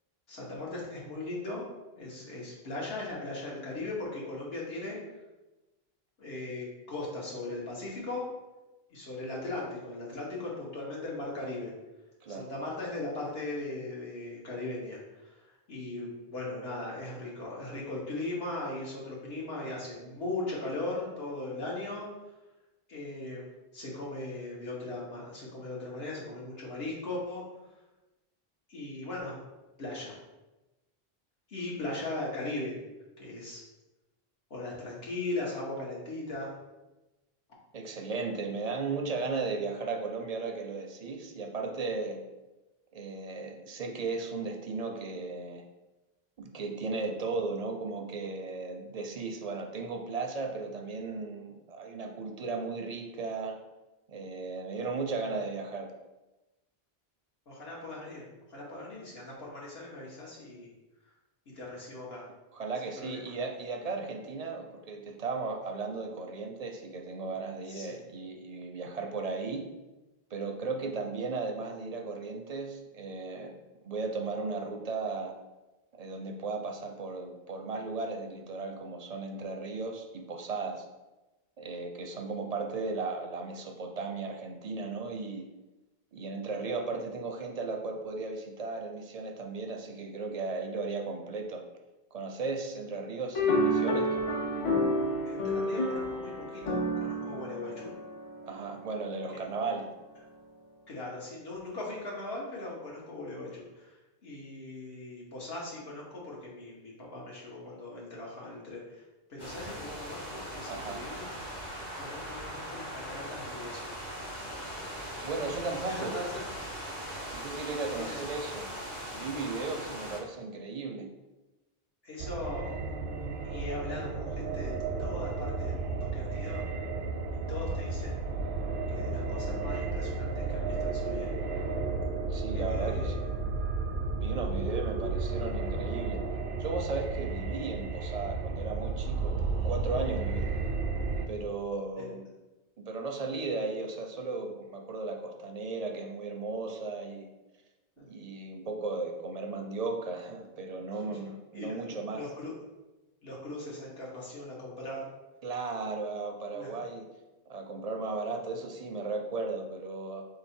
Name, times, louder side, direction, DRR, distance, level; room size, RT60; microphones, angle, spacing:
voice 1, 0.3-1.6 1.9-5.0 6.2-8.3 8.9-11.7 12.3-15.3 15.7-22.1 22.9-23.4 23.7-27.4 28.7-29.4 29.8-30.1 31.5-32.7 33.2-33.6 34.5-36.5 57.5-60.7 61.5-62.3 63.0-63.2 67.7-68.0 95.3-97.9 99.3-99.4 100.9-109.0 109.3-111.3 111.9-113.9 115.7-116.4 117.9-118.2 122.0-122.7 123.4-124.7 125.0-126.6 127.5-128.2 128.9-131.3 132.5-133.3 142.0-142.1 148.0-148.1 151.0-152.5 153.2-155.1 156.5-156.8, left 2 dB, 75° left, -4 dB, 1.3 m, -39 dB
voice 2, 37.7-42.2 42.9-45.6 46.4-53.6 54.1-55.9 62.5-69.7 70.3-73.6 73.8-75.3 76.0-80.9 81.6-85.5 86.1-91.6 92.1-94.1 98.4-99.9 110.7-111.0 115.2-116.2 117.3-118.7 119.1-121.1 132.3-133.2 134.1-136.2 136.6-139.4 139.6-140.5 141.3-142.3 142.8-147.3 148.1-152.2 155.4-157.1 157.5-160.3, right 3 dB, 50° right, 3 dB, 0.5 m, -36 dB
sound 1, 93.3-98.9, equal, 40° left, 0.5 m, -30 dB
sound 2, 109.4-120.2, equal, 55° left, 1.2 m, -40 dB
sound 3, 122.2-141.3, right 3 dB, 80° right, 0.8 m, -33 dB
3.9 x 3.0 x 4.2 m, 1.1 s
omnidirectional pair, 1.0 m